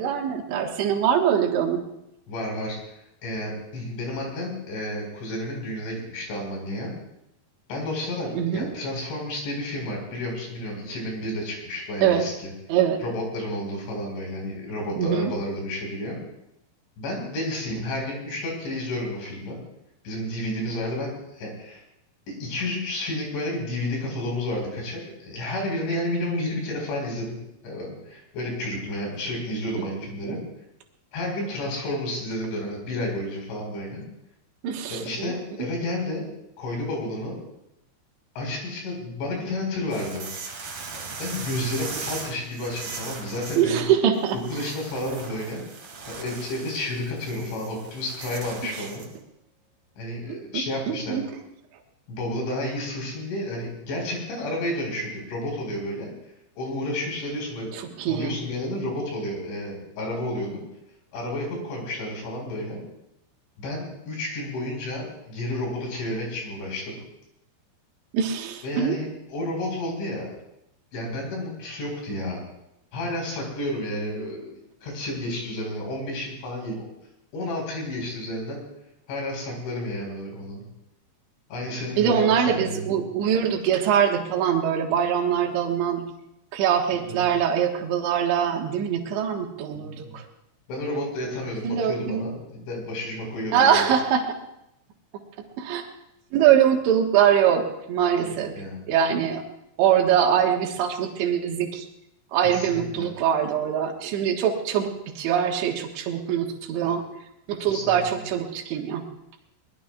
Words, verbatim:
Neler? Senin var mı öyle bir anın? Var, var. Eee, benim annem, eee, kuzenimin düğününe gitmişti Almanya'ya. Ben de o sırada Hı ya hı. Transformers diye bir film var. Biliyor musun bilmiyorum. iki bin birde çıkmış. Bayağı Evet, eski. evet. Robotların olduğu falan böyle hani Hı robotlar hı. arabalara dönüşebiliyor. Ben delisiyim. Her gün üç dört kere izliyorum bu filmi. Bizim D V D'miz vardı. Ben e, iki yüz üç yüz filmlik böyle bir D V D kataloğumuz vardı kaçak. Her birini yani minimum yirmi kere falan izledim. Yani öyle bir çocuktum yani. Sürekli izliyordum aynı filmleri. Her gün Transformers izledim dönemde. Bir ay boyunca falan böyle. E işte eve geldi. Koydu bavulunu. Açtı içine bana bir tane tır verdi. Ben gözlerim fal taşı gibi açtım, tamam mı? Zaten benim dokuz yaşında falan böyle. Yani evde, evde çığlık atıyorum falan. Optimus Prime almış bana. Hani şey yapmışlar. Bavula daha iyi sığsın diye. Hani gerçekten arabaya dönüşüyor. Robot oluyor böyle. Onu uğraşıyorsun ediyorsun böyle. Çok iyi. Vuruyorsun genelde robot oluyor. Ee, araba oluyordu. Araba yapıp koymuşlar falan böyle. Ben üç gün boyunca geri robotu çevirmek için uğraştım. Ve yani o robot oldu ya. Yani benden mutlusu yoktu ya. Hala saklıyorum yani. Kaç yıl geçti üzerinden? on beş yıl falan geçti. on altı yıl geçti üzerinden. Hala saklarım yani öyle onu. Aynı senin Bir de gibi onlarla mesela. biz u- uyurduk, yatardık falan böyle bayramlarda alınan Hmm. kıyafetlerle, ayakkabılarla, değil mi? Ne kadar mutlu olurduk. Ben o robotla yatamıyordum. Şimdi Bakıyordu öyle, bana. Bir de başucuma koyuyordum böyle. şimdi öyle mutluluklar yok maalesef. Yani Yani orada ayrı bir saflık, temizlik, ayrı bir kesinlikle. mutluluk vardı orada. Şimdi çok çabuk bitiyor, her şey çok çabuk unutuluyor. Mutluluklar Kesinlikle. çok çabuk tükeniyor.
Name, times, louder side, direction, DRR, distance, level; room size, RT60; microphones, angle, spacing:
voice 1, 0.0-1.8 8.3-8.7 12.0-12.3 12.7-13.0 15.0-15.3 30.3-30.4 34.6-35.3 43.6-44.4 50.3-51.2 57.7-58.4 68.1-69.0 82.0-86.1 86.5-90.2 91.6-92.3 93.5-94.3 95.6-95.9 96.3-98.5 98.9-99.4 99.8-101.9 102.3-107.1 107.5-109.0, right 8 dB, 80° right, 2 dB, 3.6 m, -23 dB
voice 2, 2.3-2.8 3.2-6.9 7.7-12.5 13.0-16.2 17.0-19.6 20.1-21.8 22.3-27.4 27.6-30.4 31.1-34.0 34.9-36.3 36.6-37.4 38.4-40.3 40.9-43.8 44.5-45.6 46.1-49.0 50.0-51.2 52.1-56.1 56.6-60.6 61.1-62.8 63.6-67.0 68.6-70.3 70.9-72.4 72.9-76.9 77.3-78.6 79.1-80.6 81.5-82.9 87.1-87.3 89.7-90.2 90.7-93.8 98.2-98.9 99.1-99.2 102.5-103.1 106.8-107.0 107.7-108.2, left 1 dB, 80° left, 0 dB, 7.2 m, -31 dB
sound 1, 39.9-49.1, right 4 dB, 45° right, 1.9 m, -39 dB
23.5 x 20.5 x 2.4 m, 0.84 s
omnidirectional pair, 5.3 m